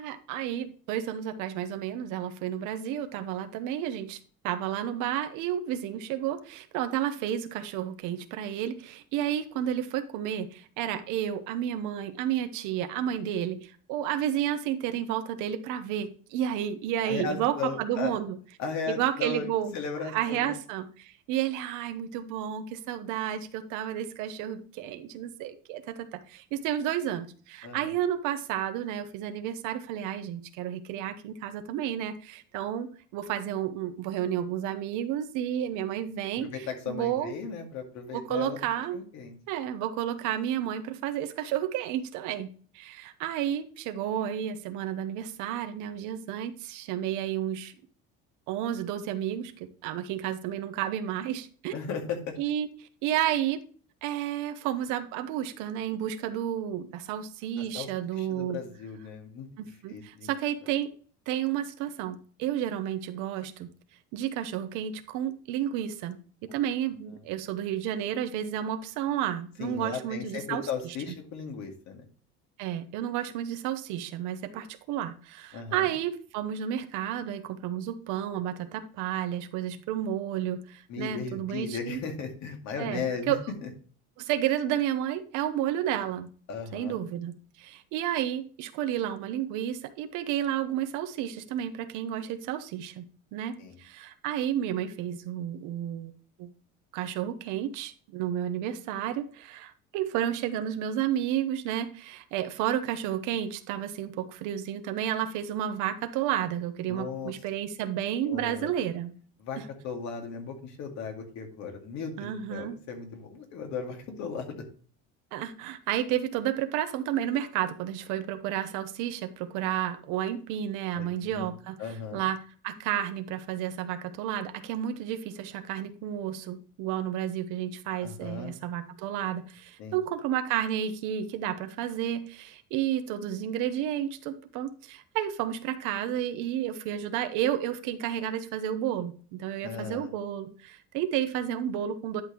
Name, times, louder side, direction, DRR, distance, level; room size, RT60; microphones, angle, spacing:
voice 1, 0.0-4.2 4.4-18.4 18.9-19.7 20.1-36.5 36.9-37.3 38.1-39.0 39.5-42.5 42.7-47.7 48.5-51.8 52.4-53.6 54.0-58.6 59.6-60.9 61.3-63.7 64.1-71.2 72.6-82.0 82.8-83.4 84.2-86.3 86.7-93.0 93.3-96.1 96.4-96.5 96.9-109.1 109.6-109.7 112.2-112.8 115.3-142.2, right 10 dB, 75° right, 9 dB, 1.0 m, -31 dB
voice 2, 17.1-18.1 18.6-20.5 27.6-27.9 36.4-38.6 38.9-39.4 51.7-52.3 57.6-57.9 58.2-59.5 59.9-60.3 69.6-72.1 75.5-75.9 80.9-83.3 83.6-83.7 86.5-87.0 93.6-93.8 106.9-107.3 108.2-108.7 109.4-109.6 109.8-114.6 120.9-121.5 121.8-122.2 128.0-128.6 129.8-130.0 139.6-140.1, left 5 dB, 65° left, 3 dB, 2.2 m, -36 dB
11.0 x 5.4 x 3.0 m, 0.42 s
cardioid pair, 120°, 30 cm